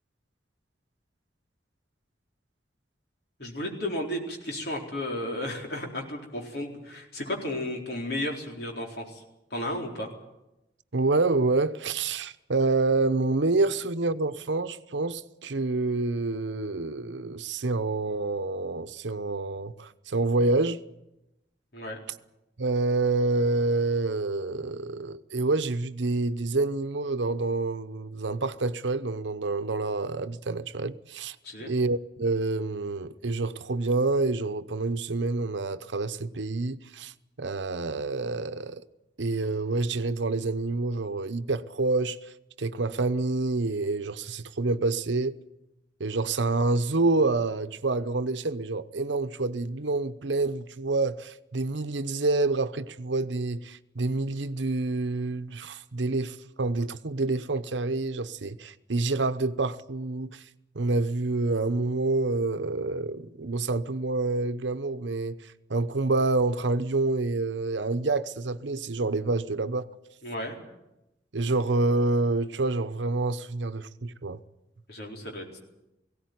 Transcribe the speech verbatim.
Je voulais te demander une petite question un peu, euh, un peu profonde. C'est quoi ton, ton meilleur souvenir d'enfance? T'en as un ou pas? Ouais, ouais. Euh, mon meilleur souvenir d'enfant, je pense que c'est en, c'est en, c'est en voyage. Ouais. Euh, et ouais, j'ai vu des, des animaux dans, dans un parc naturel, donc dans, dans, dans leur habitat naturel. Et, Stylé. euh, et genre trop bien. Et genre pendant une semaine, on a traversé le pays. Euh, et euh, ouais, je dirais de voir les animaux genre hyper proches. J'étais avec ma famille et genre ça s'est trop bien passé. Et genre c'est un zoo, euh, tu vois, à grande échelle, mais genre énorme, tu vois, des longues plaines, où tu vois des milliers de zèbres, après tu vois des, des milliers de d'éléphants, des troupes d'éléphants qui arrivent, genre c'est des girafes de partout. On a vu euh, un moment, euh, bon c'est un peu moins glamour, mais un combat entre un lion et euh, un yak, ça s'appelait, c'est genre les vaches de là-bas. Ouais. Et genre, euh, tu vois, genre vraiment un souvenir de fou, tu vois. J'avoue, ça doit être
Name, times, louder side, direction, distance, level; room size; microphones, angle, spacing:
voice 1, 3.4-9.2 9.5-10.1 21.7-22.0 31.4-31.7 70.2-70.5 74.9-75.6, left 1 dB, 60° left, 4.2 m, -33 dB
voice 2, 10.9-20.8 22.6-31.4 31.6-37.1 37.4-38.8 39.2-42.2 42.6-45.4 46.0-60.4 60.7-69.9 71.3-74.4, right 3 dB, 85° right, 0.9 m, -27 dB
19.0 x 17.0 x 9.5 m
head